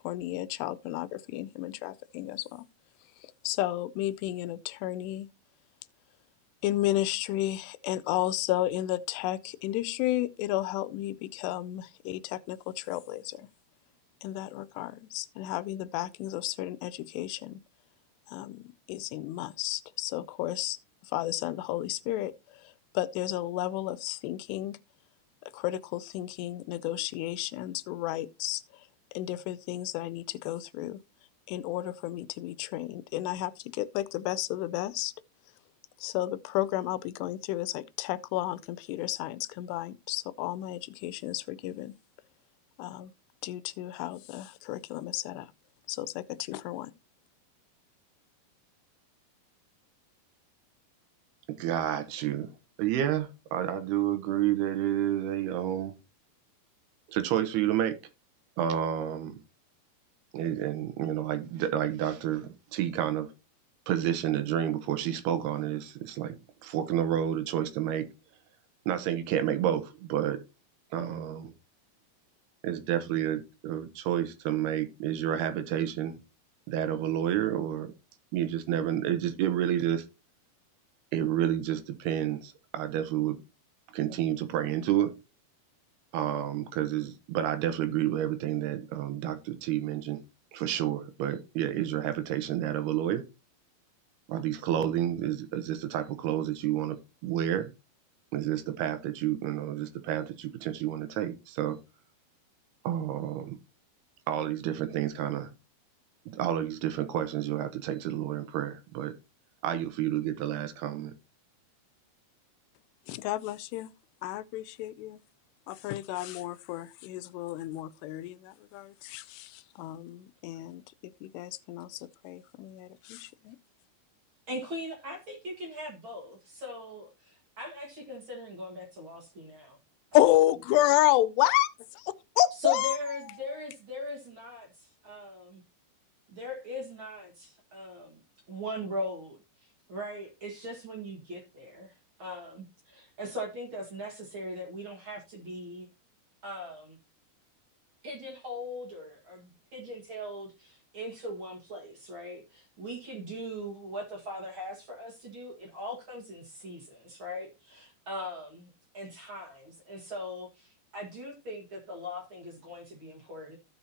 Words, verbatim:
pornea, child pornography, and human trafficking as well. So me being an attorney in ministry and also in the tech industry, it'll help me become a technical trailblazer in that regards. And having the backings of certain education um, is a must. So of course, Father, Son, the Holy Spirit, but there's a level of thinking, critical thinking, negotiations, rights, and different things that I need to go through in order for me to be trained. And I have to get like the best of the best. So the program I'll be going through is like tech law and computer science combined. So all my education is forgiven um, due to how the curriculum is set up. So it's like a two for one. Got you. Yeah, I, I do agree that it is a um, it's a choice for you to make. Um, and, and you know, like like Doctor T kind of positioned the dream before she spoke on it. It's, it's like fork in the road, a choice to make. I'm not saying you can't make both, but um, it's definitely a, a choice to make. Is your habitation that of a lawyer, or you just never? It just it really just it really just depends. I definitely would continue to pray into it, um, because it's. But I definitely agree with everything that um, Doctor T mentioned for sure. But yeah, is your habitation that of a lawyer? Are these clothing? Is, is this the type of clothes that you want to wear? Is this the path that you, you know, is this the path that you potentially want to take? So, um, all these different things kind of, all of these different questions you'll have to take to the Lord in prayer. But I yield for you to get the last comment. God bless you. I appreciate you. I'll pray to God more for his will and more clarity in that regard. Um, and if you guys can also pray for me, I'd appreciate it. And Queen, I think you can have both. So I'm actually considering going back to law school now. Oh, girl, what? So there is, there is, there is not, um, there is not um, one road, right? It's just when you get there. Um, and so I think that's necessary, that we don't have to be um, pigeonholed or, or pigeon-tailed into one place, right? We can do what the Father has for us to do. It all comes in seasons, right? Um, and times. And so I do think that the law thing is going to be important.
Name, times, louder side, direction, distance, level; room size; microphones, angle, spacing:
voice 1, 0.0-2.7 3.2-5.3 6.6-13.5 14.2-17.6 18.3-20.8 21.1-24.8 25.5-28.6 29.1-31.0 31.5-35.1 36.0-41.9 42.8-43.1 43.4-45.5 45.9-46.9 113.1-113.9 114.2-115.2 115.7-123.6 130.1-133.0, left 15 dB, 85° left, 2.7 m, -31 dB
voice 2, 51.5-52.5 52.8-55.9 57.1-58.0 58.6-59.4 60.3-63.3 63.9-68.1 68.9-70.4 70.9-71.5 72.6-76.2 76.7-77.9 78.3-80.1 81.1-83.4 83.9-85.2 86.1-90.2 90.5-93.2 94.3-97.7 98.3-101.8 102.8-103.6 104.3-105.5 106.3-109.1 109.6-111.1, right 11 dB, 80° right, 2.9 m, -30 dB
voice 3, 124.5-129.8 132.6-135.6 136.3-138.2 138.5-145.9 146.4-147.0 148.0-163.6, left 1 dB, 45° right, 1.7 m, -40 dB
15.5 x 5.6 x 2.9 m
omnidirectional pair, 4.8 m